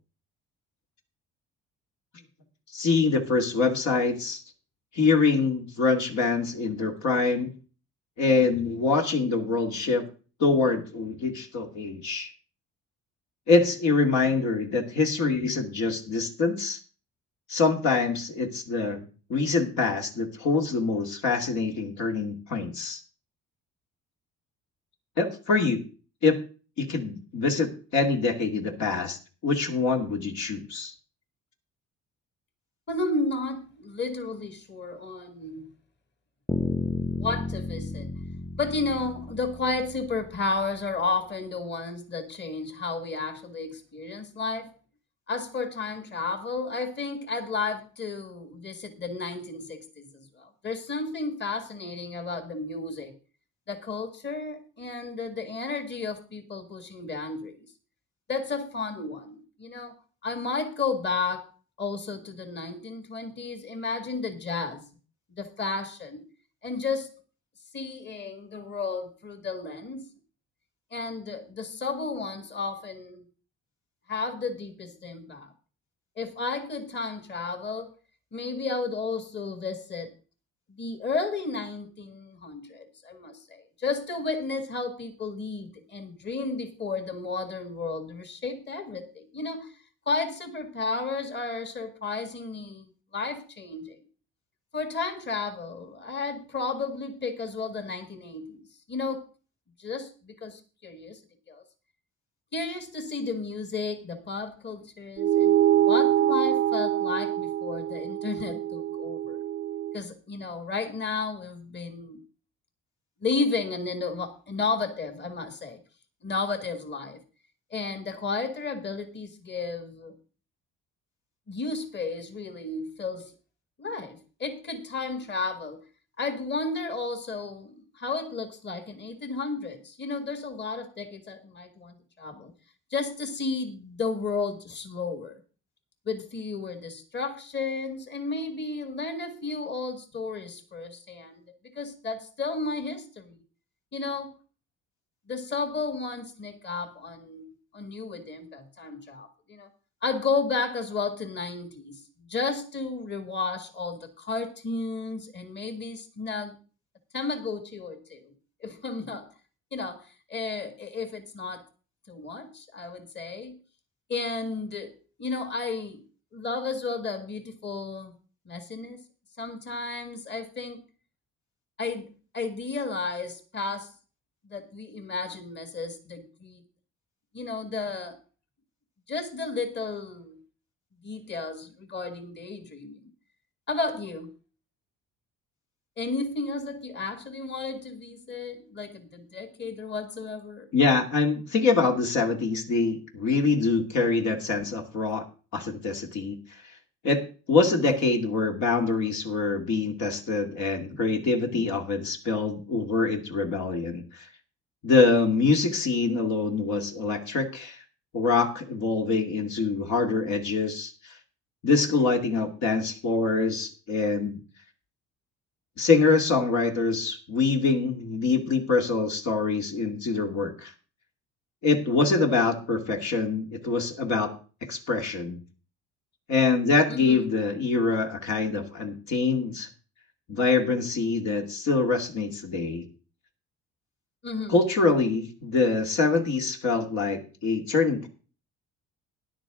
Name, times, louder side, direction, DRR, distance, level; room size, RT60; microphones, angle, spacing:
voice 1, 2.7-4.4 4.9-7.5 8.2-10.0 10.4-12.3 13.5-16.8 17.5-23.0 25.2-25.8 26.2-26.4 26.8-30.9 190.7-195.2 195.5-196.6 197.0-204.3 204.8-207.8 208.1-211.2 211.6-214.4 215.8-220.7 221.6-224.3 224.7-225.4 226.3-229.7 230.3-232.9 234.5-238.1, left 4 dB, 70° left, 2 dB, 2.3 m, -25 dB
voice 2, 32.9-35.7 37.2-38.1 38.5-44.7 45.3-53.2 53.7-57.7 58.3-60.0 60.2-61.5 61.8-64.9 65.4-66.3 66.6-67.1 67.7-70.1 70.9-73.3 74.1-75.5 76.2-77.9 78.3-80.1 80.7-89.7 90.1-94.0 94.7-99.3 99.8-101.2 101.5-101.6 102.5-109.4 109.9-112.2 113.2-115.8 116.2-117.2 117.7-120.2 121.5-123.3 123.8-125.8 126.2-132.5 132.9-135.4 136.1-141.4 141.8-143.4 143.9-144.4 145.3-147.5 147.7-149.7 150.0-156.6 157.1-158.3 158.6-159.3 159.7-161.6 162.1-163.6 164.1-166.0 166.3-168.1 168.5-169.0 169.4-170.8 171.8-172.1 172.3-173.9 174.4-176.6 177.3-178.2 179.1-180.4 181.0-183.1 183.7-184.3 186.0-190.7 226.9-227.2 234.2-234.6, left 4 dB, 35° left, 6 dB, 2.1 m, -33 dB
sound 1, 36.5-40.4, left 3 dB, 5° left, 0.6 m, -32 dB
sound 2, 105.2-110.0, right 11 dB, 40° right, 0.6 m, -25 dB
13.0 x 10.5 x 3.8 m, 0.36 s
cardioid pair, 95°, 29 cm